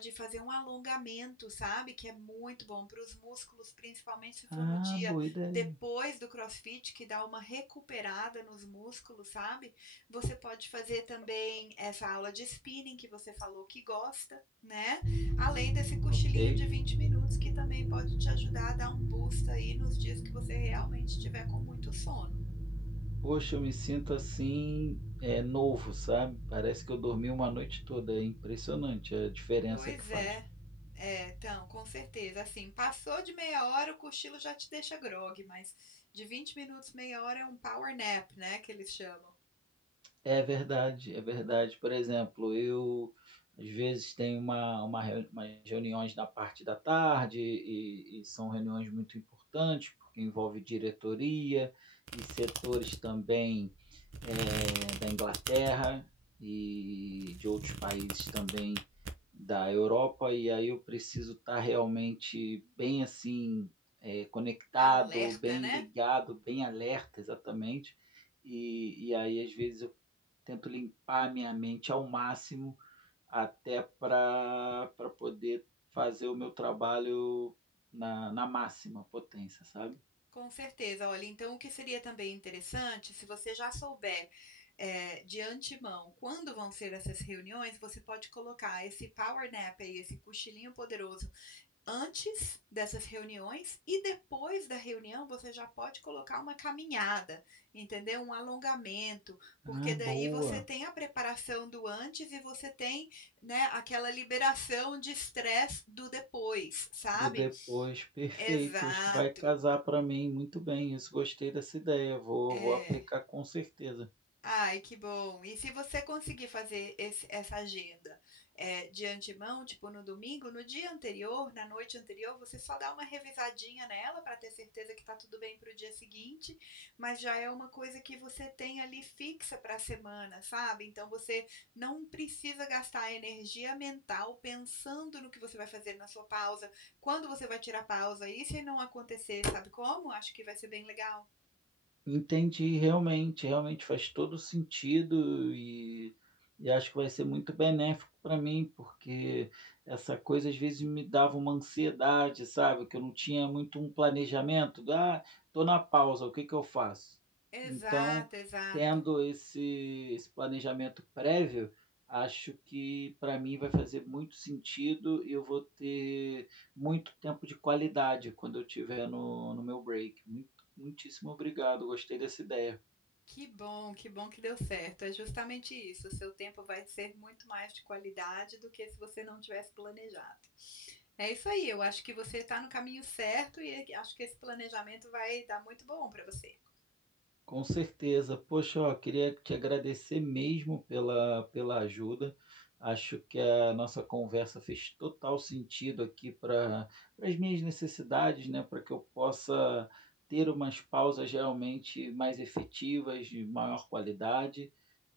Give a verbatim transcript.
de fazer um alongamento, sabe? Que é muito bom para os músculos, principalmente se for no Ah, dia boa ideia. depois do CrossFit, que dá uma recuperada nos músculos, sabe? Você pode fazer também essa aula de spinning que você falou que gosta, né? Além desse cochilinho de Ok. vinte minutos que também pode te ajudar a dar um boost aí nos dias que você realmente estiver com muito sono. Poxa, eu me sinto assim, eh, novo, sabe? Parece que eu dormi uma noite toda. É impressionante a diferença que Pois faz. é. É, então, com certeza. Assim, passou de meia hora, o cochilo já te deixa grogue, mas de vinte minutos, meia hora é um power nap, né, que eles chamam. É verdade, é verdade. Por exemplo, eu às vezes tenho uma uma reu umas reuniões na parte da tarde e e são reuniões muito importantes, porque envolve diretoria e setores também, eh, da Inglaterra e de outros países também da Europa, e aí eu preciso estar realmente bem assim, eh, conectado, Alerta, bem né? ligado, bem alerta, exatamente. E e aí, às vezes, eu tento limpar a minha mente ao máximo, até para para poder fazer o meu trabalho na na máxima potência, sabe? Com certeza. Olha, então o que seria também interessante, se você já souber, eh, de antemão quando vão ser essas reuniões, você pode colocar esse power nap aí, esse cochilinho poderoso antes dessas reuniões e depois da reunião você já pode colocar uma caminhada, entendeu? Um alongamento, porque Ah, daí você boa. tem a preparação do antes e você tem, né, aquela liberação de estresse do depois, Do sabe? depois. Perfeito, acho que vai Exato. casar para mim muito bem isso, gostei dessa ideia, vou vou É. aplicar com certeza. Ai, que bom. E se você conseguir fazer esse essa agenda, eh, de antemão, tipo no domingo, no dia anterior, na noite anterior, você só dá uma revisadinha nela para ter certeza que tá tudo bem para o dia seguinte, mas já é uma coisa que você tem ali fixa para a semana, sabe? Então você não precisa gastar energia mental pensando no que você vai fazer na sua pausa, quando você vai tirar pausa, e se não acontecer, sabe como? Acho que vai ser bem legal. Entendi, realmente, realmente faz todo o sentido e e acho que vai ser muito benéfico para mim, porque essa coisa às vezes me dava uma ansiedade, sabe, que eu não tinha muito um planejamento do: "Ah, estou na pausa, o que que eu faço?". Então, Exato, exato. tendo esse esse planejamento prévio, acho que para mim vai fazer muito sentido e eu vou ter muito tempo de qualidade quando eu estiver no no meu break. Muito muitíssimo obrigado, gostei dessa ideia. Que bom, que bom que deu certo. É justamente isso, o seu tempo vai ser muito mais de qualidade do que se você não tivesse planejado. É isso aí, eu acho que você está no caminho certo e acho que esse planejamento vai dar muito bom para você. Com certeza. Poxa, ó, queria te agradecer mesmo pela pela ajuda. Acho que a nossa conversa fez total sentido aqui para para as minhas necessidades, né, para que eu possa ter umas pausas realmente mais efetivas, de maior qualidade.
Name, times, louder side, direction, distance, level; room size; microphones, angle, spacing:
voice 1, 0.0-7.6 7.9-22.4 29.7-30.5 30.9-39.3 64.8-65.8 80.3-107.7 108.4-109.6 112.5-113.0 114.4-141.2 157.5-159.0 173.3-180.3 180.6-186.5, left 2 dB, 45° left, 1.6 m, -40 dB
voice 2, 4.5-5.7 16.3-16.6 23.2-29.9 30.1-30.3 40.2-49.2 49.5-49.9 50.2-56.1 56.4-58.8 59.4-63.7 64.0-67.8 68.1-69.9 70.5-73.0 73.3-75.6 75.9-77.5 77.9-80.0 99.6-100.6 107.2-114.1 142.1-146.1 146.6-157.1 157.6-158.2 158.7-161.7 162.1-170.4 170.8-172.7 187.5-204.7, right 2 dB, 25° right, 0.8 m, -34 dB
sound 1, 15.0-32.1 32.4-32.7, equal, ahead, 0.5 m, -35 dB
sound 2, 52.1-56.1 56.6-59.1, right 5 dB, 85° right, 0.8 m, -40 dB
4.9 x 3.0 x 2.7 m
head